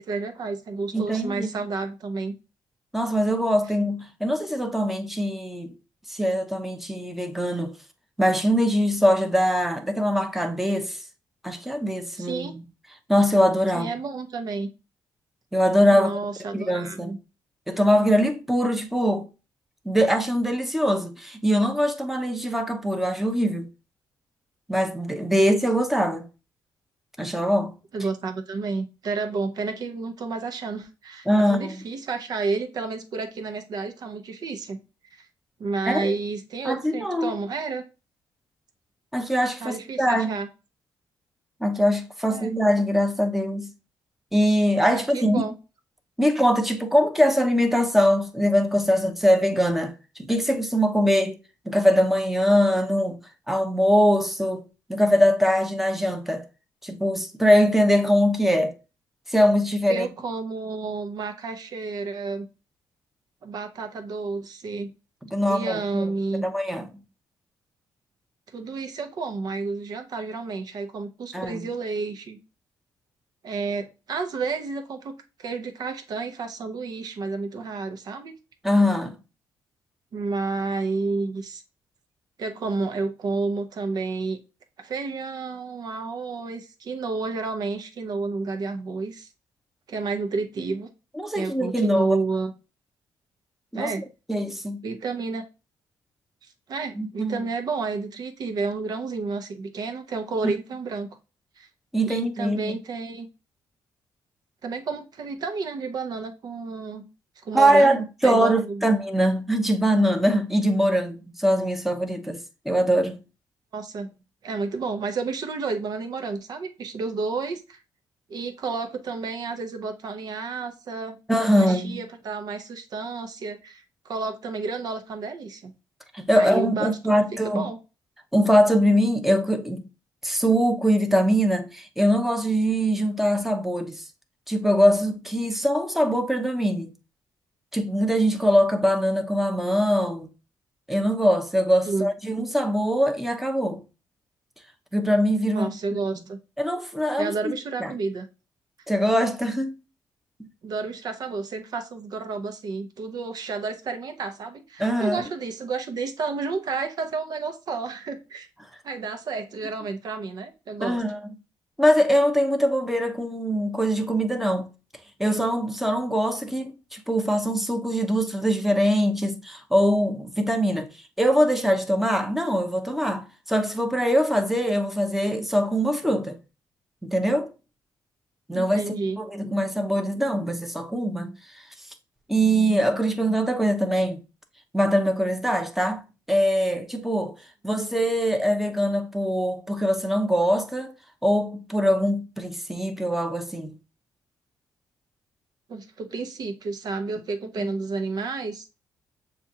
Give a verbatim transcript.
vegetais, é gostoso, mais Entendi. saudável também. Nossa, mas eu gosto. Tem... Eu não sei se é totalmente, se é totalmente vegano, mas tinha um leite de soja da, daquela marca Ades. Acho que é Ades, se não me Sim, engano. Nossa, eu sim, adorava. é bom também. Eu adorava quando Nossa, era eu criança. adorava. Eu tomava aquilo ali puro, tipo, de- achando delicioso. E eu não gosto de tomar leite de vaca puro, eu acho horrível. Mas de- desse eu gostava. Achava bom. Eu gostava também. Era bom. Pena que não tô mais achando. Tá tão Ah, difícil achar ele, pelo menos por aqui na minha cidade, tá muito difícil. é? Mas tem outros Aqui que a gente não. toma. Era, Aqui eu acho que tá difícil facilidade. achar. Aqui eu acho que É, facilidade, graças a Deus. E aí, tipo que assim, bom. me conta, tipo, como que é a sua alimentação, levando em consideração que você é vegana? Tipo, o que que você costuma comer no café da manhã, no almoço, no café da tarde, na janta? Tipo, para eu entender como que é. Se é muito Eu diferente. como macaxeira, batata doce, No almoço, no café da inhame, manhã. tudo isso eu como, aí eu jantar geralmente. Aí como cuscuz e Ah, o leite. É, às vezes eu compro queijo de castanha e faço sanduíche, mas é muito raro, sabe? aham. Mas eu como, eu como também feijão, arroz, quinoa, geralmente quinoa no lugar de arroz, que é mais nutritivo. Não sei o Eu que é como quinoa. quinoa, Não sei o é, que é isso. vitamina. É, Hum, vitamina é bom, é nutritivo, é um grãozinho assim, pequeno, tem um colorido e tem um branco. E também entendi. tem, também como vitamina de banana com, com Ai, morango, que é bom adoro pro... vitamina de banana e de morango. São as minhas favoritas. Eu adoro. Nossa, é muito bom. Mas eu misturo os dois, banana e morango, sabe? Misturo os dois e coloco também, às vezes eu boto uma linhaça, uma Aham. chia para dar mais sustância. Coloco também granola, fica uma delícia. Eu, Aí eu- um bato tudo, fica fato, bom. um fato sobre mim, eu, suco e vitamina, eu não gosto de juntar sabores. Tipo, eu gosto que só um sabor predomine. Tipo, muita gente coloca banana com mamão. Eu não gosto. Eu gosto só Sim. de um sabor e acabou. Porque pra mim vira uma... Nossa, eu gosto. Eu não, eu Eu não adoro sei misturar explicar. comida. Você gosta? Adoro misturar sabor. Eu sempre faço uns gororoba assim, tudo. Eu adoro experimentar, sabe? Eu Aham. gosto disso, eu gosto disso, então vamos juntar e fazer um negócio só. Aí dá certo, geralmente, pra mim, né? Eu gosto. Aham. Mas eu não tenho muita bobeira com coisa de comida, não. Eu só não, só não gosto que, tipo, façam sucos de duas frutas diferentes ou vitamina. Eu vou deixar de tomar? Não, eu vou tomar. Só que se for pra eu fazer, eu vou fazer só com uma fruta. Entendeu? Não vai ser Entendi. envolvido com mais sabores, não. Vai ser só com uma. E eu queria te perguntar outra coisa também, matando minha curiosidade, tá? É, tipo, você é vegana por, porque você não gosta ou por algum princípio ou algo assim? Do princípio, sabe? Eu fiquei com pena dos animais.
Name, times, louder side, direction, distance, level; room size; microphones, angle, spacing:
voice 1, 0.0-2.3 12.2-12.5 13.7-14.7 15.9-17.2 27.9-34.8 35.1-35.3 35.6-37.8 39.6-40.5 42.3-42.5 44.9-45.5 59.9-62.5 63.4-64.9 65.5-66.4 68.5-72.4 73.4-75.1 75.4-78.3 80.1-81.6 82.4-84.4 84.8-89.3 89.9-90.9 91.3-92.5 93.7-94.1 94.8-95.4 96.7-101.2 101.6-101.7 102.1-103.3 104.6-107.1 107.4-108.9 113.7-114.1 114.4-117.8 118.3-121.2 121.5-125.7 126.3-127.8 141.9-142.1 145.4-146.4 147.2-148.2 150.6-158.5 158.8-161.0 178.5-179.2 195.7-198.7, right 4 dB, 60° right, 0.9 m, -31 dB
voice 2, 0.9-1.5 2.9-5.7 6.1-7.7 8.2-11.0 11.4-12.6 13.1-13.9 15.5-16.2 16.5-17.1 17.7-19.3 19.8-23.7 24.7-26.3 27.2-27.7 31.3-31.7 35.8-36.1 36.6-37.4 39.1-40.3 41.6-43.7 44.3-45.5 46.2-49.9 50.2-51.4 51.7-53.2 53.5-54.6 54.9-56.4 56.8-58.7 59.3-60.1 65.3-66.1 66.4-66.9 71.3-71.6 78.6-79.1 91.2-92.2 93.7-93.9 94.3-94.8 97.0-97.5 101.9-102.8 107.5-113.2 121.3-122.0 126.1-127.6 128.3-129.9 130.2-134.0 134.5-136.9 137.7-140.3 140.9-143.8 144.9-145.7 146.6-147.3 147.8-147.9 148.9-149.8 150.4-150.5 154.8-155.2 160.8-161.2 161.8-164.7 165.2-170.9 171.2-176.4 177.0-177.5 178.5-181.3 182.3-184.2 184.7-187.3 187.6-190.9 191.2-193.7, equal, 5° right, 0.8 m, -22 dB
6.8 x 2.5 x 2.8 m
cardioid pair, 90°, 8 cm